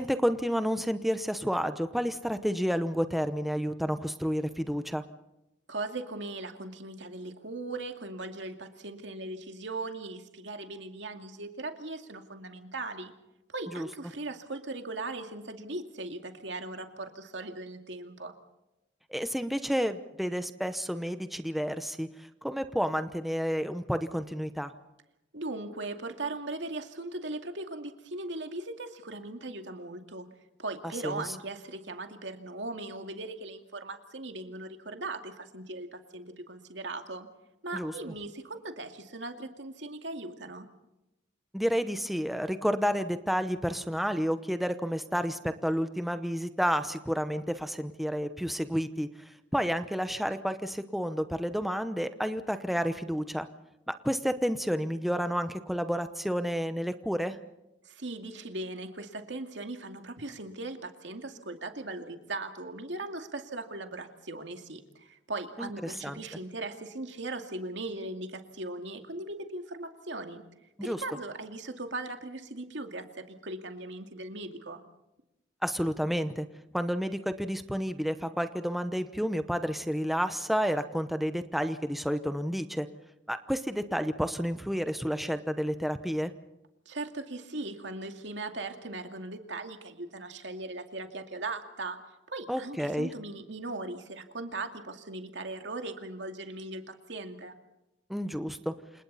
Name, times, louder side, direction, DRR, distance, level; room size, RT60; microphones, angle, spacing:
voice 1, 0.0-5.0 13.7-13.9 19.1-22.1 22.4-24.7 31.0-31.3 37.7-37.9 41.5-49.1 49.5-53.5 53.9-57.4 65.6-66.2 70.8-71.0 75.6-76.5 76.7-82.9 83.3-86.3 92.5-93.1 98.1-98.7, equal, ahead, 9 dB, 0.9 m, -30 dB
voice 2, 5.7-13.1 13.5-18.3 25.3-30.3 30.6-37.3 37.6-40.7 57.8-70.4 70.8-74.8 86.9-92.0 92.3-97.6, right 2 dB, 75° right, 5 dB, 2.4 m, -39 dB
28.5 x 27.0 x 4.2 m, 0.92 s
head